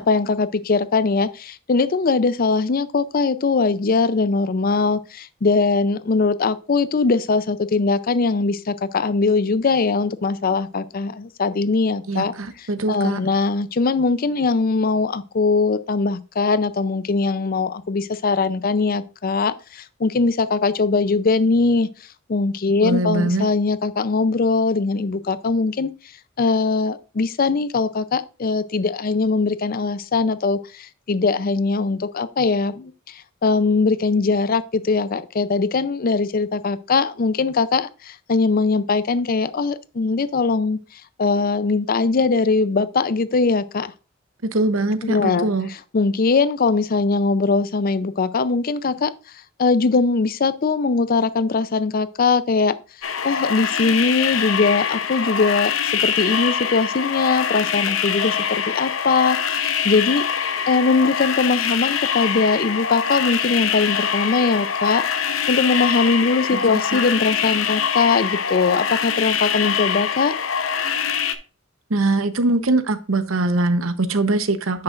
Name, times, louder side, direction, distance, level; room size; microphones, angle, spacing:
voice 1, 0.0-12.3 12.9-21.9 22.3-25.9 26.4-32.9 33.4-40.8 41.2-43.9 45.0-45.5 45.9-49.1 49.6-52.7 53.2-55.7 56.0-60.2 60.7-65.0 65.5-70.4, left 4 dB, 45° left, 0.5 m, -21 dB
voice 2, 12.1-13.2 22.8-23.5 44.5-45.7 66.5-67.0 71.9-74.8, right 2 dB, 80° right, 0.9 m, -22 dB
sound 1, 53.0-71.3, left 7 dB, 70° left, 0.8 m, -24 dB
9.6 x 6.5 x 2.5 m
head